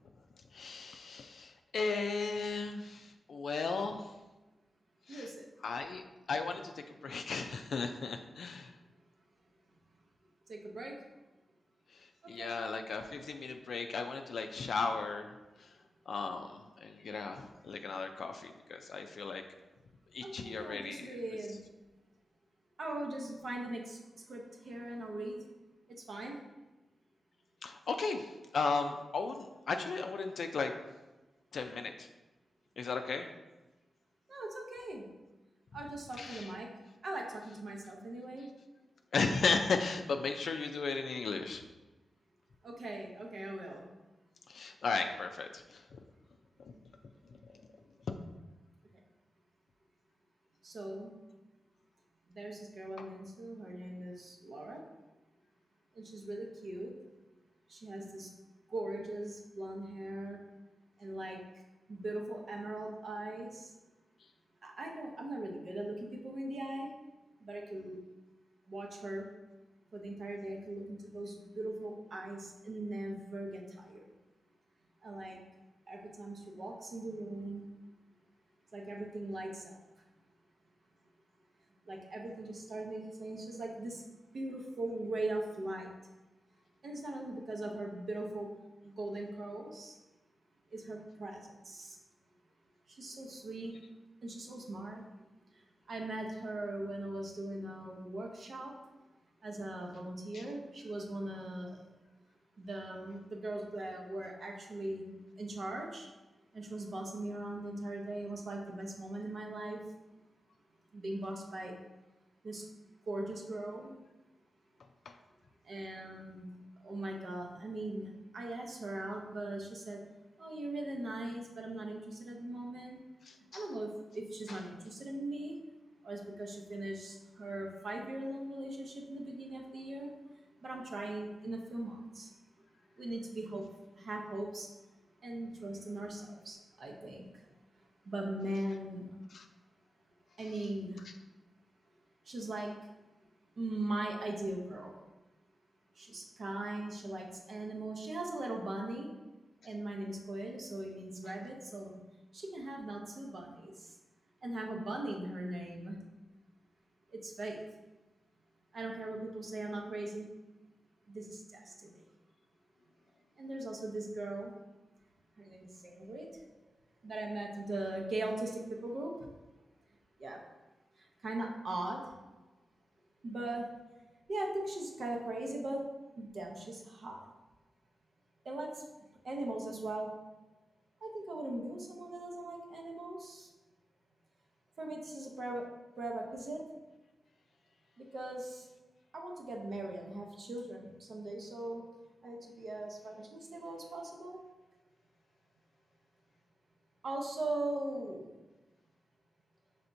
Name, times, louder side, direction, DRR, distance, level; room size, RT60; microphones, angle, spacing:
voice 1, 0.5-4.1 5.1-5.3 5.6-6.0 6.3-6.7 7.0-8.8 11.9-15.7 16.1-19.4 20.1-21.1 27.6-30.7 31.5-32.1 32.8-33.3 36.2-36.5 39.1-41.6 44.5-46.0 46.6-46.7 48.1-48.2 53.0-53.1 100.3-100.4 115.1-115.2 123.3-123.6 124.5-124.6 139.3-139.5, left 4 dB, 70° left, 5 dB, 0.3 m, -36 dB
voice 2, 5.1-5.4 10.5-10.9 12.4-12.6 20.2-21.6 22.8-24.0 24.3-25.4 26.1-26.4 34.3-35.1 35.7-36.7 37.0-38.5 42.6-43.8 50.6-51.1 52.3-54.8 55.9-56.9 57.7-58.3 58.7-60.4 61.0-61.4 61.9-63.7 64.6-66.9 67.4-68.0 68.7-69.2 69.9-74.0 75.0-75.4 75.9-77.7 78.7-79.8 81.9-84.0 84.3-85.9 86.8-88.5 88.8-90.0 90.7-92.0 93.0-93.7 94.2-95.0 95.9-98.7 99.4-101.8 102.6-106.1 106.5-109.8 110.9-111.7 112.4-112.6 113.1-114.0 115.7-116.5 116.8-120.0 120.4-123.0 123.5-125.6 126.0-130.1 130.6-132.3 133.0-133.6 133.9-134.7 135.2-137.3 138.1-139.1 140.4-141.0 142.3-142.7 143.6-144.9 146.0-149.1 149.6-152.0 152.3-153.7 154.4-156.0 157.2-157.6 158.7-160.3 161.1-162.0 163.4-164.5 165.4-166.3 167.0-169.1 170.2-170.4 171.2-172.1 173.2-173.6 174.3-175.8 176.2-177.3 178.4-178.7 179.2-180.1 181.0-183.5 184.8-185.6 186.0-186.6 188.0-188.7 189.1-191.8 192.2-194.4 197.0-198.3, right 1 dB, 60° right, 0 dB, 0.8 m, -40 dB
5.6 x 3.4 x 2.6 m, 1.1 s
wide cardioid pair, 115°, 0 cm